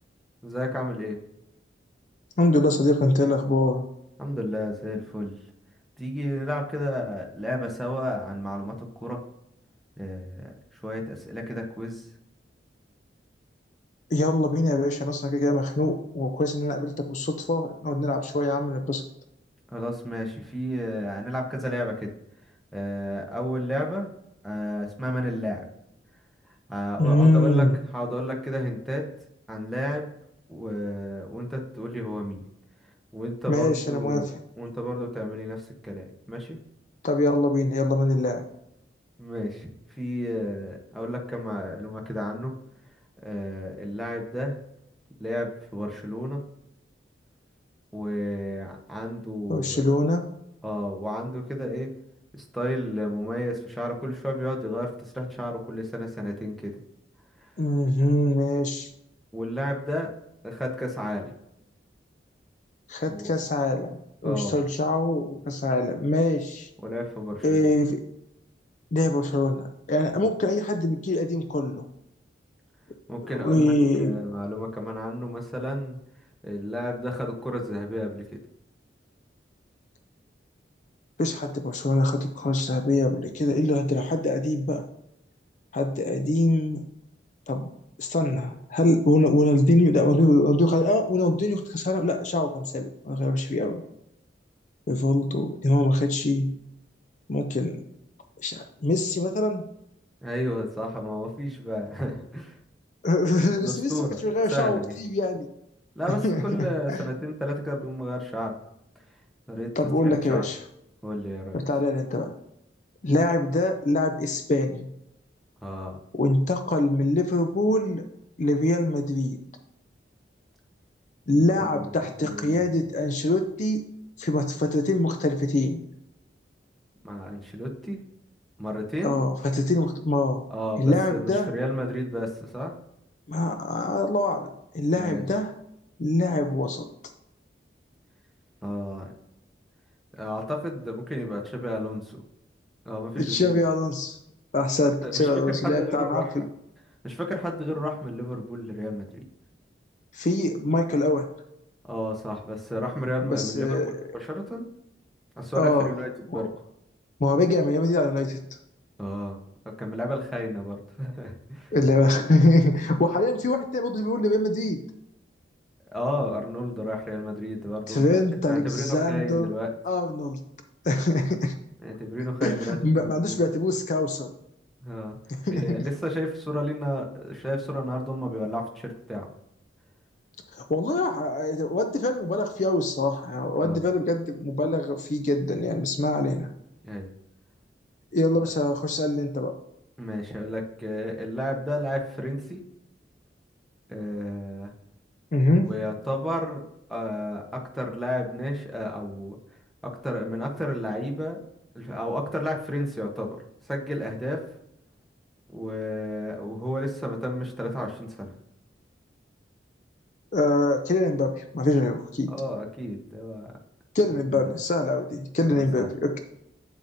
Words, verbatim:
ازيك عامل ايه؟ الحمد لله صديق، انت ايه الاخبار؟ الحمد لله زي الفل. تيجي نلعب كده لعبة سوا عن معلومات الكرة. آه، شوية أسئلة كده كويز. يلا بينا يا باشا، انا اصلا كده كده مخنوق، وكويس ان انا قابلتك بالصدفه نقعد نلعب شويه يا عم نتبسط. خلاص ماشي، في آه، هنلعب كذا لعبة كده. آه، أول لعبة آه، اسمها من اللاعب. آه، هقعد أقول لك امم هقعد أقول لك كده هنتات عن لاعب و... وأنت تقول لي هو مين. وأنت ماشي انا برضو موافق. وأنت برضو تعملي نفس الكلام، ماشي؟ طب يلا بينا، يلا من اللاعب. ماشي. في آه، أقول لك كم معلومة كده عنه. آه، اللاعب ده لعب في برشلونة، وعنده برشلونه. اه وعنده كده ايه، ستايل مميز في شعره. كل شوية بيقعد يغير في تسريحة شعره كل سنة سنتين كده. امم ماشي. واللاعب ده خد كأس عالم. خد و- كاس عالم اه واشتغل شعره وكاس عالم، ماشي. ولعب في برشلونة. ايه ده برشلونه؟ يعني ممكن اي حد من الجيل القديم كله. ممكن اقول لك آه، و معلومة كمان عنه مثلا. اللاعب ده خد الكرة الذهبية قبل كده. مفيش حد برشلونه خد الكره الذهبيه قبل كده الا انت، لو حد قديم بقى، حد قديم. طب استنى، هل رون- رونالدينيو؟ لا، رونالدينيو خد اه رونالدينيو خد كاس العالم، لا شعره كان ثابت ما غيرش فيه قوي. ريفولتو دي ما خدش. ممكن مش عارف. ميسي مثلا. ايوه صح، ما هو فيش بقى. بس ميسي ما كانش الأسطورة بيغير شعره سهلة دي. كتير يعني. لا بس كل سنتين ثلاثة كده بيقوم مغير شعر، طريقة طب بقول تسريحة لك يا شعر. باشا، قول لي يا طب ريس. تعالى لي انت بقى. اللاعب ده لاعب اسباني، اه وانتقل من ليفربول لريال مدريد. لعب تحت اوكي. قيادة أنشيلوتي في فترتين مختلفتين. مع انشيلوتي مرتين. اه فترتين مخت... ما اه بس اللاعب مش في ده، ريال مدريد بس، صح؟ ما الله اعلم. اللاعب ماشي. ده لاعب وسط. اه اعتقد ممكن يبقى تشابي الونسو. اه مفيش تشافي غيره. الونسو. بس احسنت، مش تشافي فاكر الونسو حد اللاعب غيره بتاع معاهم راح. في. مش فاكر حد غيره راح من ليفربول لريال مدريد. في مايكل اوين. اه صح، بس راح من ريال من بس ليفربول مباشرة. بس هو لعب في اه اليونايتد برضه. ما هو رجع من ريال مدريد على يونايتد. اه كان من اللعيبة الخاينة برضه. اللي هو وحاليا في واحد تاني برضه بيقول لريال مدريد. اه ارنولد رايح ريال مدريد برضه، بس ترينت معتبرينه خاين الكساندر دلوقتي. ارنولد. معتبرينه خاين دلوقتي في ما عندوش، ليفربول. بيعتبروه سكاوسر. اه في لسه شايف صورة لينا، شايف صورة النهارده هما بيولعوا في التيشيرت بتاعه. والله ود فعلا مبالغ فيه قوي الصراحه، يعني ود اه فعلا بجد مبالغ فيه جدا يعني، بس ما علينا. ايوه. يلا بس خش اسالني انت بقى. ماشي هقول لك آه، اللاعب ده لاعب فرنسي. آه، مهم. ويعتبر آه، اكتر لاعب ناشئ آه، او اكتر من اكتر اللعيبة، او اكتر لاعب فرنسي يعتبر سجل اهداف. و- وهو لسه ما تمش ثلاثة وعشرين سنة. آه كيليان امبابي، ما فيش غيره اكيد. اه اكيد هو. كيليان امبابي سهل قوي دي، كيليان اه سهل. امبابي اوكي.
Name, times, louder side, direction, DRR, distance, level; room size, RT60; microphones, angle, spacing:
voice 1, 0.4-1.2 4.2-5.4 6.0-9.2 10.0-12.1 19.7-22.1 22.7-24.1 24.4-25.6 26.7-27.7 27.9-29.0 29.5-30.1 30.5-32.4 33.1-34.3 34.6-36.6 39.2-39.7 40.0-42.5 43.2-44.6 45.2-46.4 47.9-49.8 50.6-51.9 52.3-56.7 59.3-60.1 60.4-61.3 63.1-63.3 64.2-64.6 66.8-67.7 70.1-70.3 73.1-73.7 74.0-76.0 76.4-78.3 100.2-102.6 103.3-104.2 104.5-104.9 106.0-108.6 109.5-109.7 110.0-110.4 111.0-111.6 115.6-116.0 121.5-122.7 127.0-128.0 128.6-129.2 130.5-132.7 134.9-135.2 138.6-139.1 140.2-142.2 142.8-143.6 145.0-146.4 147.0-149.2 151.9-154.7 155.4-156.5 159.0-159.4 159.8-161.7 165.9-169.7 171.8-173.4 174.8-175.2 175.5-179.3 183.6-183.9 186.8-187.1 190.0-192.6 193.9-194.7 195.6-196.6 196.9-199.4 199.8-201.4 201.7-204.4 205.5-208.4 212.3-213.5 214.3-214.6 215.4-215.9, left 1 dB, ahead, 0 dB, 0.9 m, -32 dB
voice 2, 2.4-3.9 14.1-19.0 27.0-27.8 33.5-34.4 37.0-38.4 49.5-50.3 57.6-58.9 62.9-66.7 67.4-68.0 68.9-71.9 73.4-74.2 81.2-84.8 85.7-86.9 87.5-87.7 88.0-93.8 94.9-96.6 97.3-97.8 98.4-99.7 103.0-105.5 106.2-107.1 109.8-110.6 111.5-112.3 113.0-114.9 116.1-118.0 118.4-119.4 121.3-123.9 124.2-125.9 129.0-130.5 130.8-131.5 133.3-135.5 136.0-136.9 143.2-144.2 144.5-146.4 150.1-151.3 153.2-153.9 155.6-155.9 156.3-156.5 157.2-158.4 161.7-164.8 167.9-169.5 169.9-170.4 170.8-171.5 172.4-174.3 175.3-175.8 180.5-186.5 188.1-189.6 195.3-195.7 210.3-212.4 213.9-216.2, left 2 dB, 40° left, 6 dB, 0.4 m, -24 dB
8.6 x 7.4 x 2.6 m, 0.81 s
head